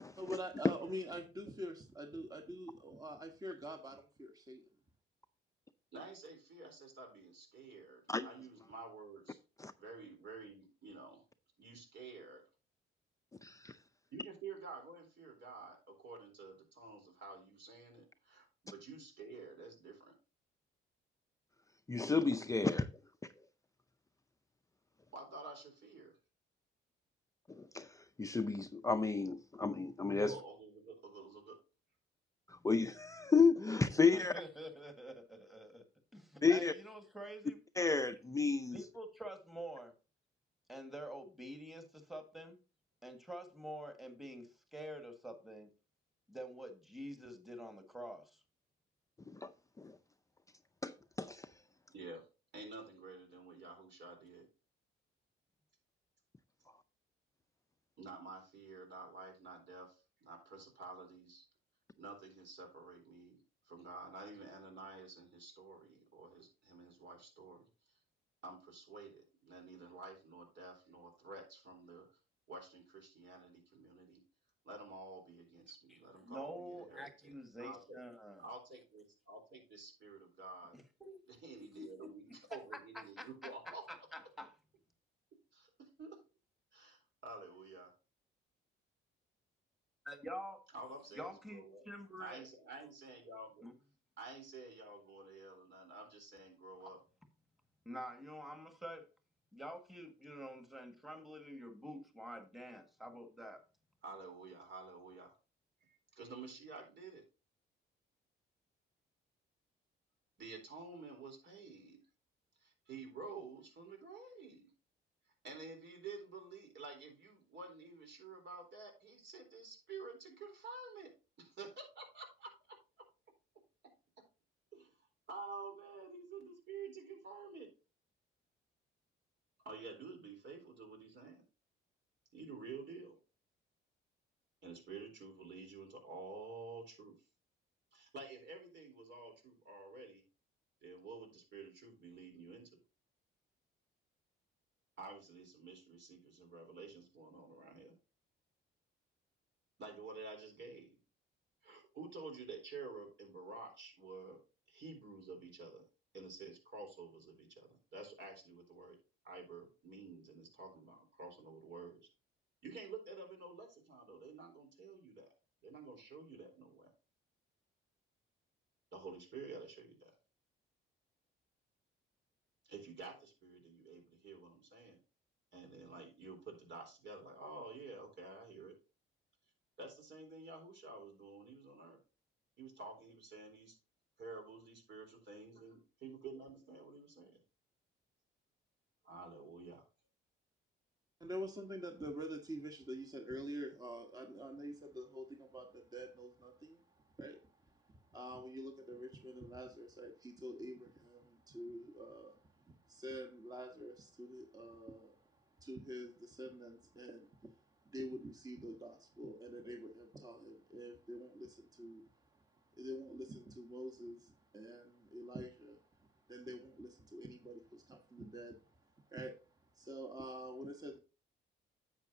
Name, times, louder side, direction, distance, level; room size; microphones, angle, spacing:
voice 1, 0.2-4.7 191.2-212.4 212.7-218.8 219.1-219.4 219.7-221.0, equal, 20° right, 1.3 m, -47 dB
voice 2, 5.9-9.4 9.8-11.2 11.6-12.4 14.1-20.1 25.1-26.2 30.1-31.6 33.9-34.0 51.9-52.3 52.5-54.5 58.0-61.5 62.0-67.7 68.4-72.1 72.5-74.2 74.6-77.3 77.6-78.0 78.4-80.8 81.3-83.8 85.5-86.2 86.7-87.9 90.7-91.8 92.2-93.7 94.2-97.0 104.0-105.3 105.8-107.2 110.4-112.0 112.6-114.7 115.4-121.1 121.4-122.8 124.7-124.9 125.3-127.7 129.6-131.4 132.3-133.2 134.6-137.1 137.9-140.2 140.8-142.7 145.0-147.9 149.8-150.9 151.6-154.4 154.7-155.8 156.1-159.0 159.2-162.0 162.6-165.3 165.6-166.9 168.9-170.1 172.6-175.0 175.5-178.7 179.8-182.0 182.6-183.8 184.2-187.3 189.0-189.8, right 3 dB, 65° right, 4.0 m, -51 dB
voice 3, 13.4-13.8 21.9-22.9 27.6-27.9 28.2-30.3 32.5-34.3 36.4-36.7 37.8-38.8 49.3-49.5 49.8-49.9 50.8-51.5, left 4 dB, 15° left, 0.5 m, -32 dB
voice 4, 34.1-35.8 36.1-37.6 38.7-39.9 40.7-42.6 43.0-45.7 46.3-48.4 76.2-78.4 80.7-81.2 81.6-84.5 90.0-90.6 91.2-92.4 93.6-93.7 97.8-99.1 99.5-103.6, equal, ahead, 1.6 m, -48 dB
10.5 x 7.9 x 2.7 m
cardioid pair, 90°, 20 cm